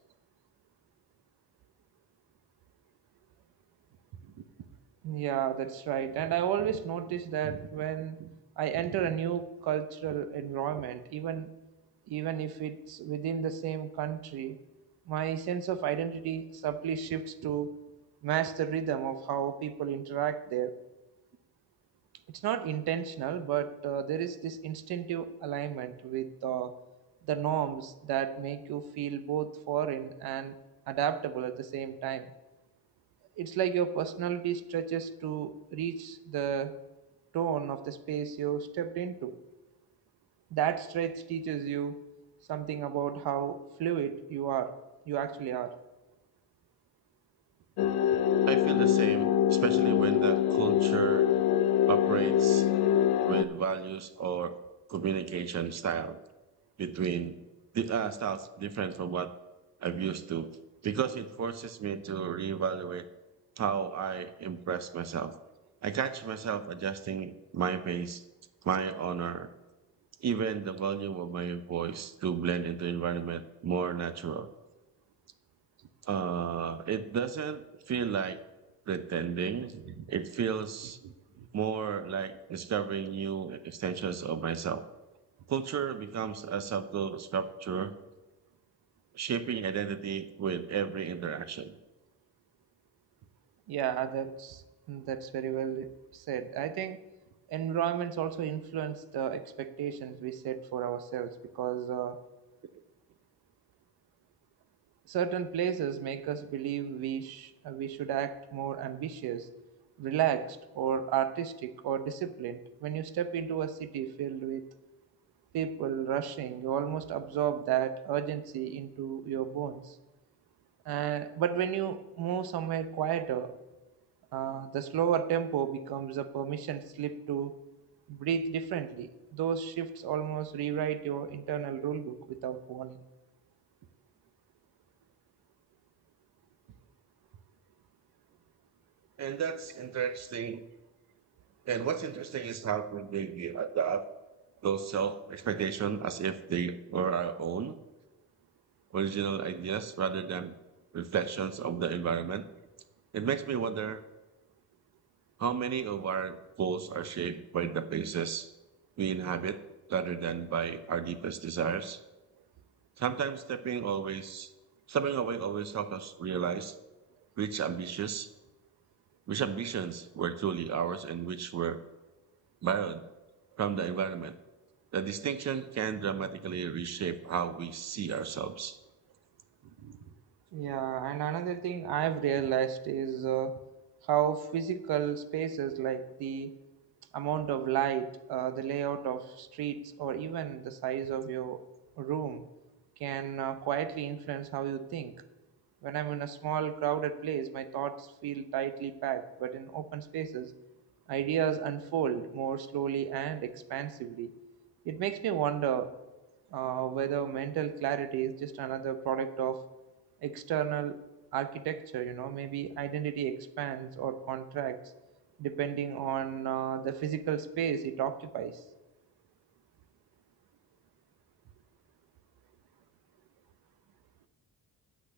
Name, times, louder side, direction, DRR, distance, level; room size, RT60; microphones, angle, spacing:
voice 1, 5.0-8.3 8.6-11.5 12.1-14.6 15.1-17.7 18.2-20.7 22.3-26.8 27.2-30.6 30.9-32.3 33.4-36.7 37.3-39.4 40.5-42.0 42.5-44.8 45.1-45.8 79.7-80.0 81.0-81.5 93.7-94.6 94.9-97.0 97.5-102.2 105.1-109.5 110.0-114.7 115.5-119.9 120.9-123.6 124.3-127.5 128.1-133.0 179.8-179.9 180.5-183.6 184.0-186.6 187.1-191.6 192.0-192.4 193.0-195.1 195.8-200.5 201.1-204.3 204.8-206.0 206.5-209.6 210.2-211.0 211.3-214.8 215.4-218.6, right 9 dB, 85° right, 12 dB, 0.9 m, -32 dB
sound 1, 47.8-53.4, left 11 dB, 80° left, 0.6 m, -24 dB
voice 2, 48.5-51.3 51.9-52.7 53.2-54.6 54.9-56.2 56.8-57.4 57.7-59.3 59.8-60.5 60.8-63.1 63.6-65.3 65.8-68.2 68.6-69.5 70.2-74.5 76.0-78.4 78.9-79.7 80.1-81.0 81.5-84.8 85.5-87.9 89.1-91.8 139.2-140.6 141.7-144.1 144.6-147.7 148.9-150.5 150.9-152.4 153.1-154.0 155.4-158.5 159.0-159.6 159.9-162.0 163.0-164.5 164.9-166.7 167.4-168.3 169.3-171.8 172.6-173.1 173.6-174.4 174.9-178.8, right 7 dB, 45° right, 12 dB, 0.7 m, -32 dB
8.4 x 6.2 x 7.9 m, 1.1 s
cardioid pair, 135°, 37 cm